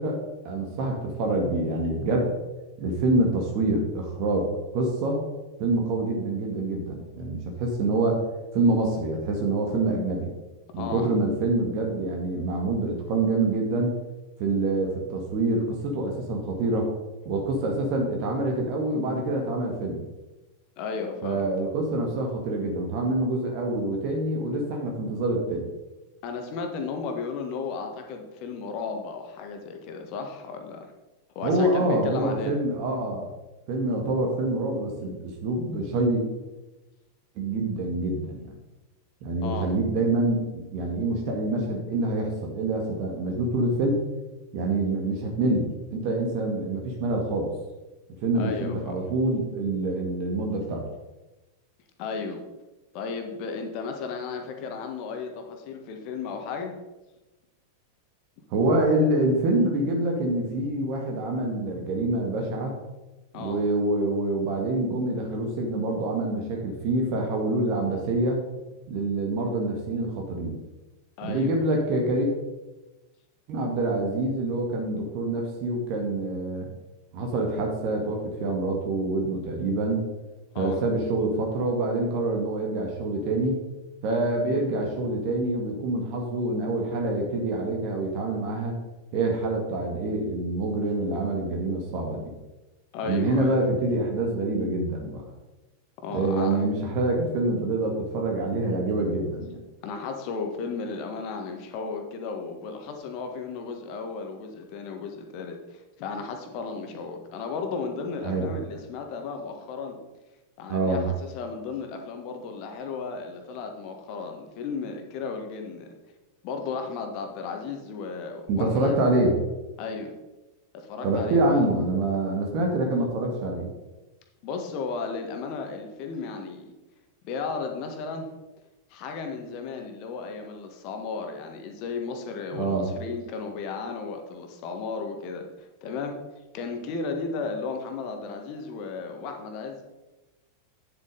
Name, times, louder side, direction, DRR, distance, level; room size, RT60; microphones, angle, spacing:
voice 1, 0.0-2.3 2.8-4.5 4.7-5.2 5.6-8.2 8.5-10.3 10.7-13.9 14.4-16.9 17.2-20.0 21.2-25.6 31.4-33.3 33.7-36.2 37.3-38.5 39.2-44.0 44.5-47.5 48.2-50.8 58.5-62.8 63.3-68.4 68.9-70.6 71.2-72.3 73.5-76.7 77.1-80.0 80.5-83.6 84.0-88.7 89.1-92.3 93.0-95.2 96.1-99.6 108.2-108.6 110.7-111.1 118.5-119.3 121.0-123.7 132.5-132.9, right 2 dB, 45° right, 1 dB, 1.8 m, -26 dB
voice 2, 10.8-11.1 20.8-21.5 26.2-30.9 31.3-32.5 39.4-39.7 48.3-49.0 52.0-52.4 52.9-56.7 63.3-63.6 71.2-71.5 80.5-80.8 92.9-93.6 96.0-96.6 99.8-110.0 110.6-115.9 116.4-119.0 119.8-120.1 120.9-121.6 124.4-126.6 127.2-128.3 128.9-136.1 136.5-139.8, left 4 dB, 45° left, 4 dB, 1.6 m, -34 dB
9.8 x 7.5 x 4.0 m, 1.1 s
figure-of-eight pair, 90°, 0 cm